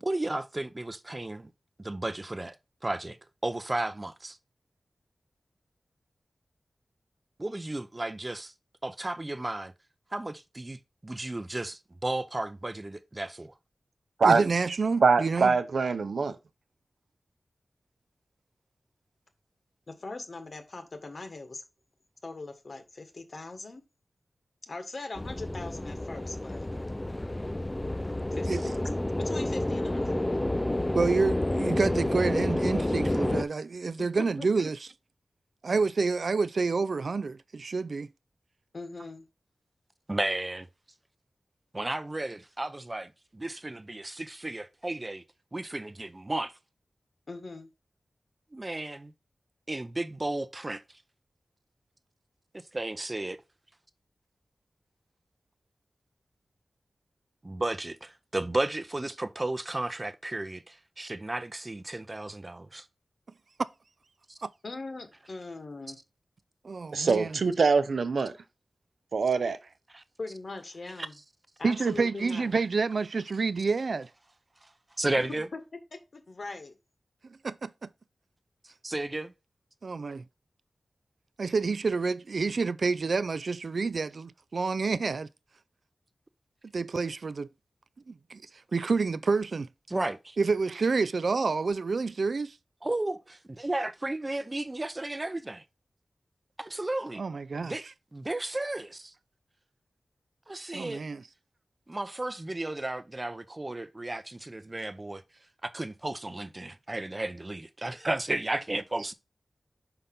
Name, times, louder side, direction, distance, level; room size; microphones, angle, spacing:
voice 1, 0.0-1.5 1.8-2.6 2.8-3.2 3.4-4.4 7.4-8.5 8.8-9.7 10.1-13.5 40.1-40.7 41.7-45.2 45.5-46.5 48.5-49.1 49.7-51.0 52.5-53.4 57.4-62.9 64.3-64.4 69.9-70.0 74.6-74.7 75.0-75.5 78.8-79.3 89.9-90.4 92.8-95.6 96.6-97.2 97.6-99.1 100.5-101.0 101.9-105.2 105.6-109.1, right 2 dB, 25° right, 0.6 m, -33 dB
voice 2, 14.2-15.5 28.5-28.6 30.9-34.8 35.6-38.1 63.6-63.7 64.4-64.5 66.6-67.3 71.6-74.1 77.4-77.9 79.8-80.2 81.4-85.3 86.6-87.5 88.1-88.4 88.7-89.7 90.4-92.6 97.2-97.8 100.7-101.2, right 4 dB, 65° right, 0.3 m, -28 dB
voice 3, 15.0-16.4 66.9-68.4 69.1-69.6, right 4 dB, 85° right, 0.7 m, -23 dB
voice 4, 19.9-21.6 22.2-23.8 24.7-26.7 28.3-30.2 34.4-34.5 38.7-39.2 47.3-47.7 64.6-66.0 70.2-71.1 71.6-72.5 75.2-76.8, left 3 dB, 55° left, 1.3 m, -41 dB
sound 1, 25.2-33.4, left 1 dB, 15° left, 0.4 m, -29 dB
5.7 x 5.4 x 3.7 m
wide cardioid pair, 110°, 0 cm